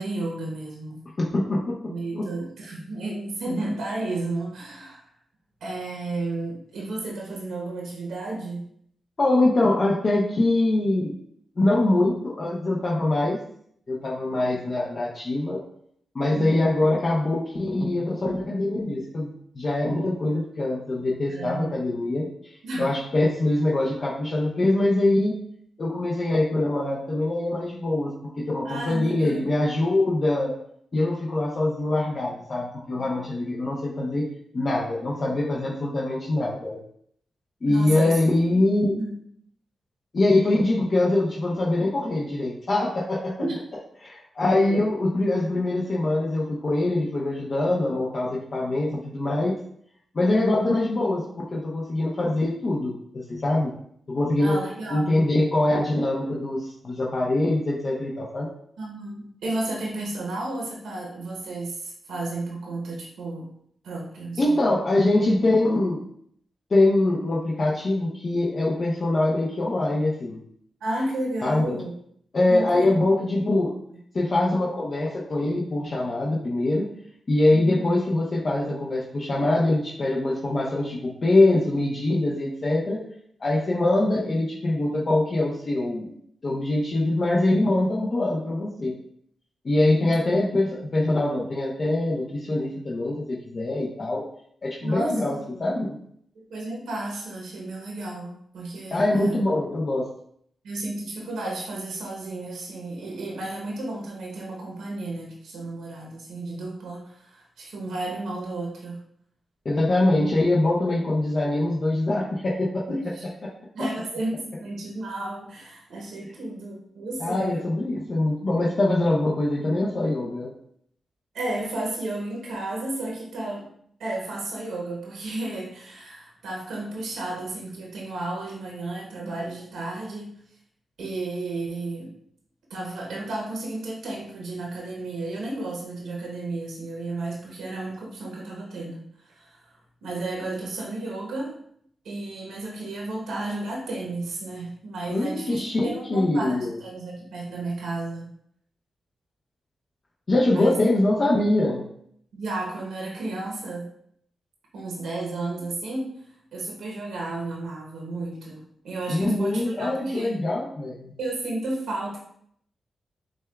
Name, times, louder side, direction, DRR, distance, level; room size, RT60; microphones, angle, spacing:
voice 1, 0.0-1.0 1.9-5.0 5.6-8.7 21.3-21.8 22.6-22.9 28.6-29.5 37.7-38.3 39.0-39.1 43.4-43.5 44.6-44.8 54.4-55.3 58.8-63.5 63.8-64.6 70.8-71.9 72.5-72.9 73.4-73.5 77.5-77.8 90.0-90.2 94.8-95.4 96.4-99.4 100.6-109.0 112.9-113.3 113.7-117.7 121.3-123.7 124.0-130.3 131.0-132.2 132.7-139.8 140.0-141.5 142.0-148.3 150.5-150.8 152.3-153.9 154.7-156.1 156.5-160.4 161.2-162.2, right 2 dB, 85° right, -2 dB, 0.9 m, -33 dB
voice 2, 1.2-2.3 9.2-11.1 11.6-13.4 13.9-15.6 16.1-22.5 22.8-25.4 25.8-30.6 30.9-34.3 34.5-36.8 37.6-39.0 40.1-43.3 44.0-49.6 50.1-53.8 54.1-54.6 54.9-58.5 64.4-66.0 66.7-70.4 71.4-71.8 72.3-73.8 74.1-76.9 77.3-83.0 83.4-89.0 89.6-94.3 94.6-96.0 98.9-100.1 109.6-112.9 113.4-113.5 117.2-120.5 145.1-146.8 150.3-151.9 159.1-161.1, left 2 dB, 50° left, -4 dB, 0.7 m, -23 dB
6.2 x 2.3 x 2.3 m, 0.67 s
cardioid pair, 55°, 0 cm